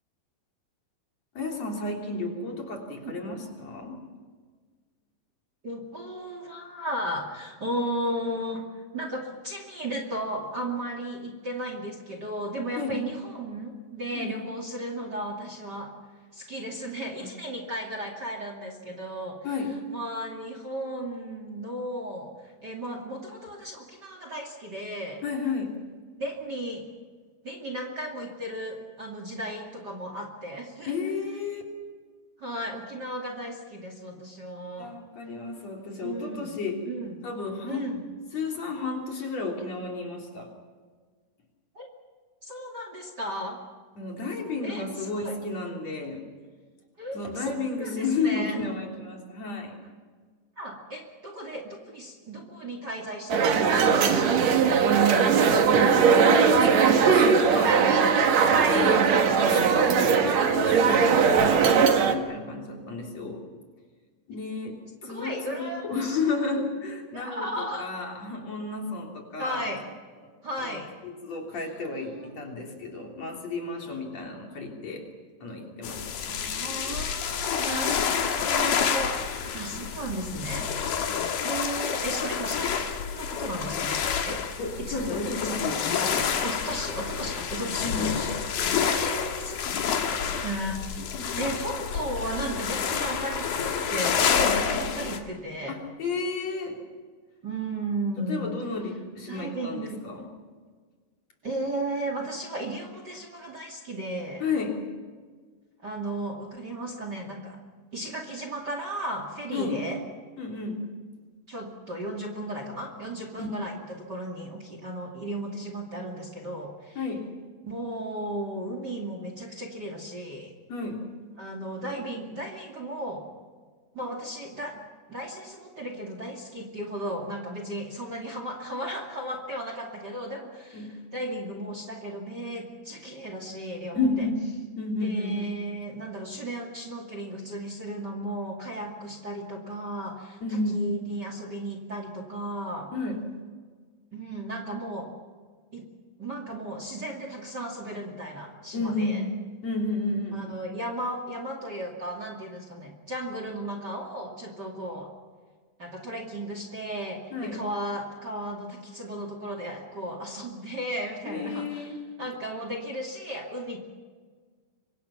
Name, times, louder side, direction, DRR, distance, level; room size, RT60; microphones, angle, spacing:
voice 1, 1.3-4.0 12.8-13.0 14.1-14.3 17.2-17.3 19.4-19.7 25.2-25.8 30.8-31.6 34.8-36.8 37.2-38.0 38.3-40.5 44.0-46.2 47.1-49.8 54.8-59.1 59.4-63.4 64.3-69.6 70.6-70.8 71.0-75.1 75.4-76.3 84.6-86.1 87.8-88.0 91.0-91.5 94.7-95.0 95.7-96.8 98.3-100.3 104.4-104.8 109.5-109.8 110.4-110.8 113.4-113.5 117.0-117.3 120.7-121.1 130.7-131.0 133.9-134.5 134.8-135.5 140.4-140.9 142.9-143.2 148.7-149.3 149.6-150.4 157.3-157.6 161.3-162.0, left 3 dB, 45° left, 1 dB, 4.3 m, -32 dB
voice 2, 5.6-15.9 16.3-19.4 19.9-25.2 26.2-26.9 27.4-30.9 32.4-35.0 36.0-36.6 36.8-37.2 37.7-38.0 41.7-41.9 42.4-43.6 44.6-45.4 47.0-47.5 47.8-48.6 50.6-54.5 59.1-59.3 59.8-60.2 65.0-66.2 67.1-67.9 69.4-69.9 70.4-70.9 72.0-72.4 76.1-80.9 81.4-84.4 84.8-85.0 85.3-88.7 88.9-89.7 90.1-95.8 97.4-98.5 99.3-100.0 101.4-104.4 105.8-107.6 107.9-110.0 111.5-117.1 117.6-120.5 121.4-123.3 123.9-124.8 125.1-134.2 134.9-142.9 144.1-145.1 145.7-145.9 146.2-149.2 150.3-155.1 155.8-163.8, right 1 dB, 30° right, 4 dB, 2.7 m, -35 dB
sound 1, 53.3-62.1, right 6 dB, 55° right, 2.5 m, -20 dB
sound 2, 75.8-95.2, left 7 dB, 90° left, 3.8 m, -28 dB
26.5 x 25.0 x 5.8 m, 1.5 s
omnidirectional pair, 4.2 m